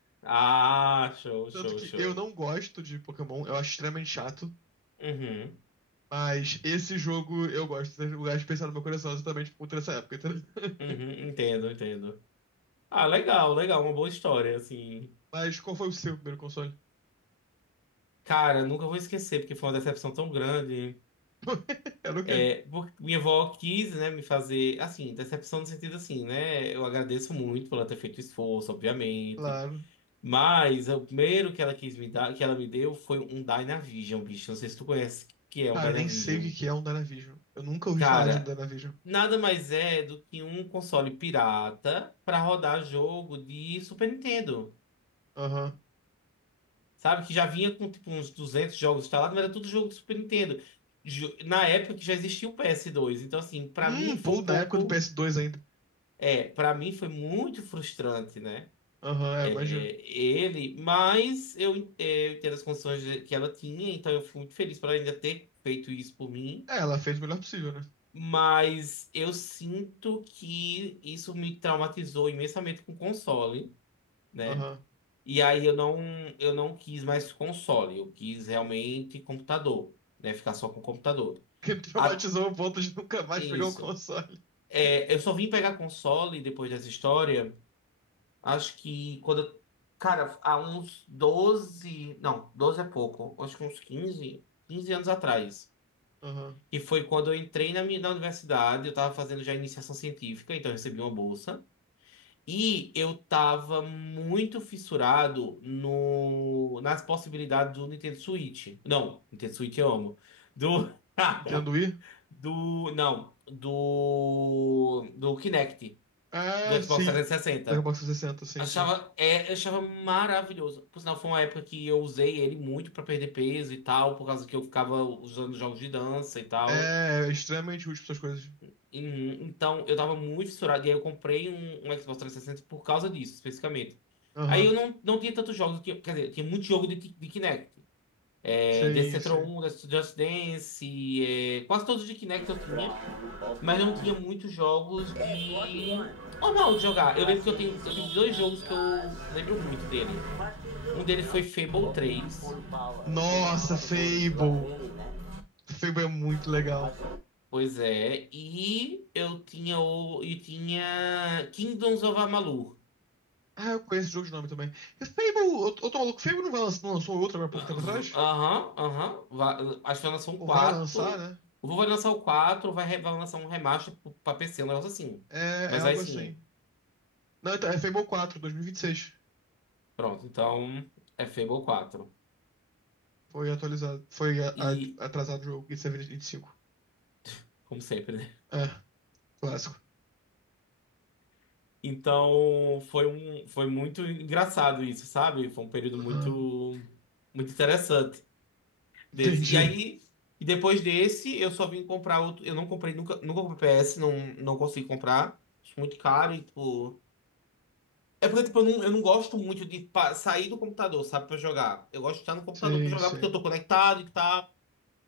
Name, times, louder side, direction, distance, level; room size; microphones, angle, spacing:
voice 1, 0.2-2.1 5.0-5.5 10.8-12.2 12.9-15.1 18.3-21.0 22.3-29.4 30.2-35.2 35.5-36.5 38.0-38.5 39.1-44.7 47.0-50.7 51.0-54.9 56.2-58.7 59.4-66.6 68.1-73.7 74.3-74.6 75.3-79.9 80.2-81.4 82.0-82.2 83.4-83.9 84.7-87.6 88.4-89.5 90.0-94.4 94.7-95.6 96.7-101.6 102.5-110.1 110.6-111.6 112.4-115.9 116.7-117.8 118.6-126.9 128.9-133.9 134.5-137.7 138.4-143.0 143.6-146.1 146.4-150.2 150.9-152.5 157.5-162.7 167.5-171.2 171.6-173.9 174.3-175.2 175.7-176.3 180.0-180.9 181.2-182.1 184.6-184.9 187.2-187.4 187.7-188.3 191.8-196.9 197.3-198.2 199.1-199.9 200.4-205.3 205.8-207.0 208.2-214.4, left 5 dB, 75° left, 0.5 m, -29 dB
voice 2, 1.5-4.5 6.1-11.0 15.3-16.7 21.4-21.6 22.0-22.5 29.4-29.9 35.7-39.0 45.4-45.8 53.8-55.6 59.0-59.9 66.7-67.9 74.4-74.8 81.6-84.4 96.2-96.6 111.5-112.0 116.3-117.2 117.7-118.9 126.7-128.5 134.4-134.7 138.7-139.5 144.0-144.1 153.1-154.7 155.7-156.9 163.6-168.2 170.4-171.4 175.3-176.3 177.4-179.1 183.3-186.5 188.5-188.8 189.4-189.8 195.9-196.4 199.2-199.7 212.5-213.3, right 2 dB, 15° right, 0.5 m, -31 dB
sound 1, 142.4-144.2 145.0-151.4 151.7-155.4 156.3-157.2, right 2 dB, 60° right, 0.9 m, -36 dB
6.8 x 2.5 x 2.3 m
head